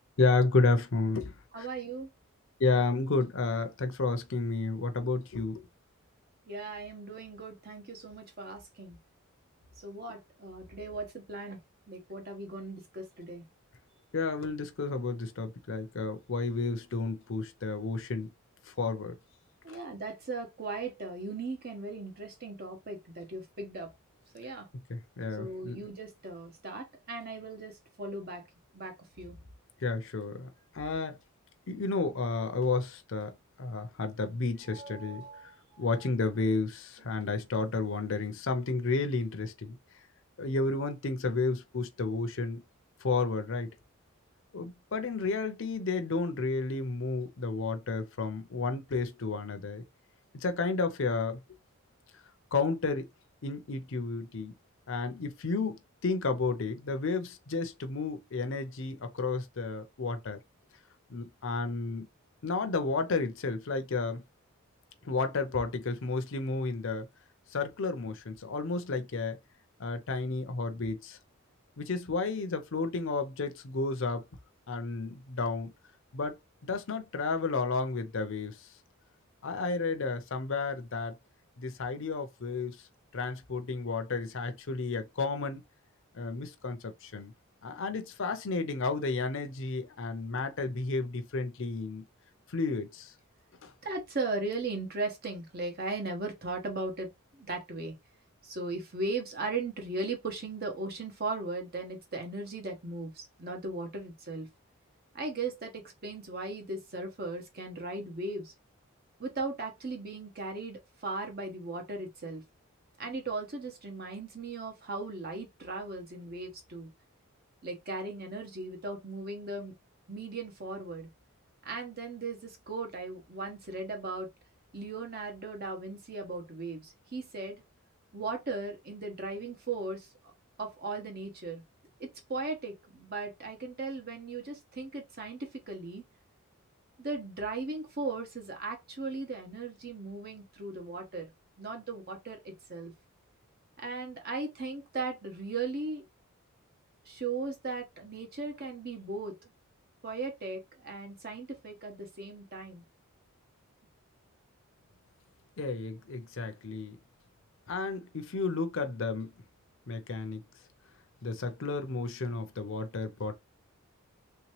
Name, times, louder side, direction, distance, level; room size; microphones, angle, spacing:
voice 1, 0.2-1.3 2.6-5.6 14.1-18.3 18.7-19.1 19.7-19.8 24.9-25.8 29.8-30.5 30.7-31.2 31.7-33.3 33.6-35.2 35.8-39.8 40.4-42.6 43.0-43.7 44.5-49.8 50.4-51.4 52.5-53.1 53.4-54.5 54.9-60.4 61.1-62.1 62.4-64.2 65.0-67.1 67.5-69.4 69.8-71.2 71.8-74.2 74.7-75.7 76.1-76.4 76.6-78.5 79.4-81.2 81.6-82.8 83.1-85.6 86.1-87.3 87.6-92.0 92.5-93.1 93.6-93.7 155.6-157.0 157.7-159.3 159.9-160.4 161.2-163.3, left 3 dB, 60° left, 0.6 m, -31 dB
voice 2, 1.5-2.1 6.5-9.0 9.8-11.6 11.9-13.4 19.6-23.9 24.3-24.7 25.4-28.4 28.7-29.4 34.7-36.1 93.8-97.9 98.4-104.5 105.1-108.5 109.2-112.4 113.0-116.9 117.6-119.7 120.1-121.1 121.6-124.3 124.7-127.6 128.1-130.1 130.6-131.6 132.0-136.0 137.0-141.3 141.6-142.9 143.8-146.0 147.0-149.3 150.0-152.8, right 3 dB, 45° right, 1.1 m, -38 dB
3.3 x 3.0 x 3.0 m
head